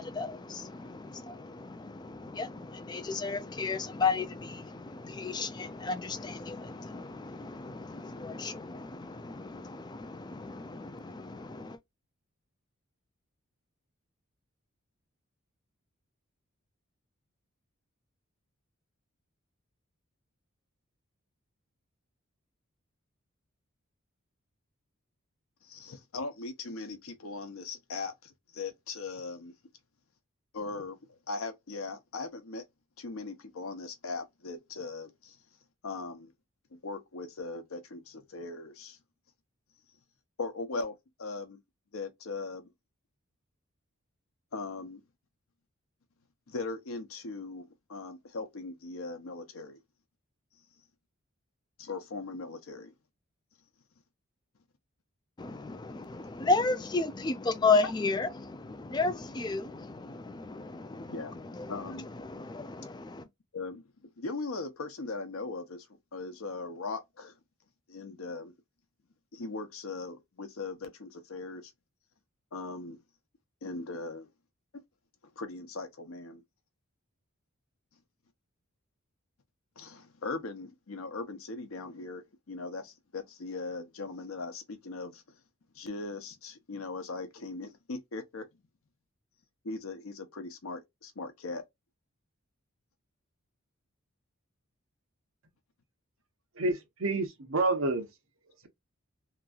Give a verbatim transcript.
to those. So, yep, and they deserve care, somebody to be patient, understanding with them, for sure. I don't meet too many people on this app that, um, or I have, yeah, I haven't met too many people on this app that uh, um, work with uh, Veterans Affairs, or, or well, um, that uh, um, that are into um, helping the uh, military or former military. There are a few people on here. There are a few. Yeah. Um, um, the only other person that I know of is is uh, Rock, and um, he works uh, with uh, Veterans Affairs, um, and uh, pretty insightful man. Urban, you know, Urban City down here, you know, that's that's the uh, gentleman that I was speaking of. Just, you know, as I came in here, he's a he's a pretty smart smart cat. Peace, peace, brothers.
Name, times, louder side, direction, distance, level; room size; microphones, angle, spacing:
voice 1, 0.0-11.8 55.4-63.3, left 3 dB, 20° left, 0.3 m, -33 dB
voice 2, 25.6-29.5 30.5-32.6 33.0-35.4 35.8-36.3 36.7-39.0 40.4-41.6 41.9-42.7 44.5-45.0 46.5-49.8 51.8-52.9 56.4-56.5 61.0-61.4 61.7-62.1 63.5-63.8 64.2-65.9 66.1-67.3 67.9-68.5 69.3-71.7 72.5-73.0 73.6-74.3 75.4-76.4 79.8-85.2 85.7-88.5 89.6-91.6, left 3 dB, 80° left, 0.7 m, -39 dB
voice 3, 96.6-98.1, right 2 dB, 70° right, 0.8 m, -28 dB
2.9 x 2.6 x 2.3 m
head